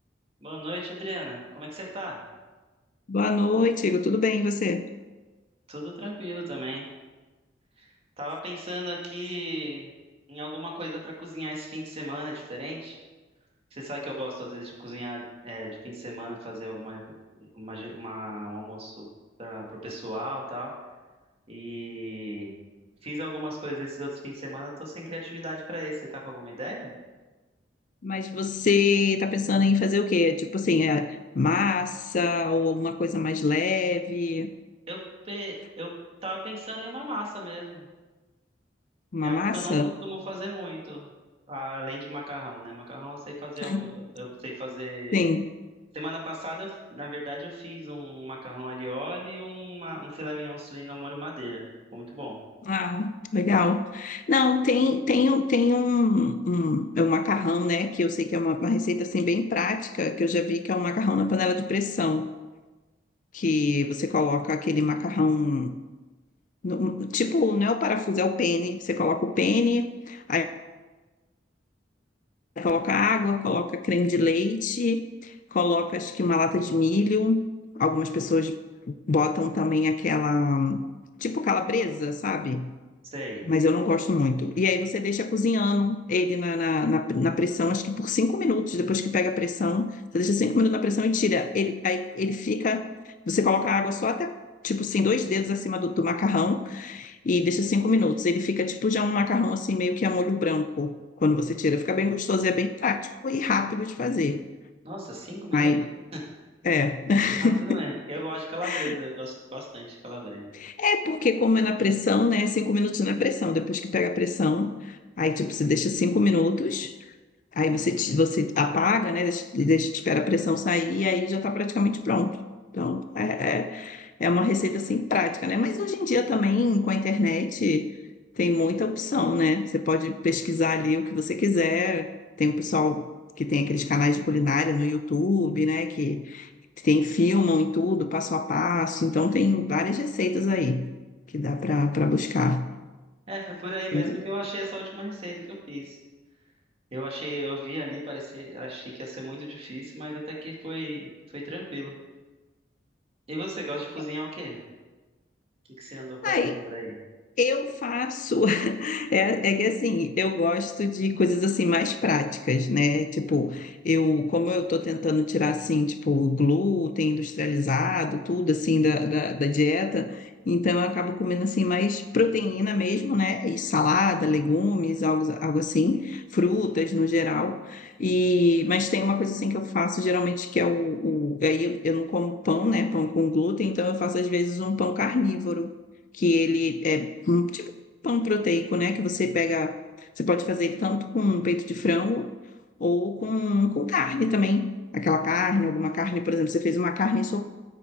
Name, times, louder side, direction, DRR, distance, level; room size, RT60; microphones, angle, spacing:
voice 1, 0.4-2.2 5.7-6.9 7.8-9.9 10.3-13.0 13.7-19.1 19.4-20.7 21.5-22.6 23.0-26.9 34.9-35.0 35.2-35.9 36.2-37.9 39.2-41.1 41.5-45.3 45.9-51.6 51.9-52.4 83.1-83.4 104.8-105.7 106.1-106.2 107.1-110.5 143.3-146.0 146.9-151.9 153.3-154.6 155.8-157.0, equal, 35° right, -1 dB, 2.0 m, -36 dB
voice 2, 3.1-4.8 28.0-34.5 39.1-39.9 43.6-43.9 45.1-45.5 52.7-62.3 63.3-65.8 66.6-70.5 72.6-77.5 77.8-78.6 78.9-80.8 81.2-82.7 83.5-92.9 93.3-94.3 94.6-104.4 105.5-105.9 106.6-107.8 108.6-108.9 110.6-116.9 117.5-122.3 122.7-127.9 128.4-132.1 132.4-133.1 133.4-136.5 136.8-140.9 141.3-142.7 143.9-144.2 156.2-156.6 157.4-185.7 186.1-187.7 188.0-189.8 190.2-192.3 192.8-194.7 194.9-197.5, left 3 dB, 45° left, 10 dB, 0.4 m, -25 dB
9.0 x 8.2 x 4.8 m, 1.2 s
head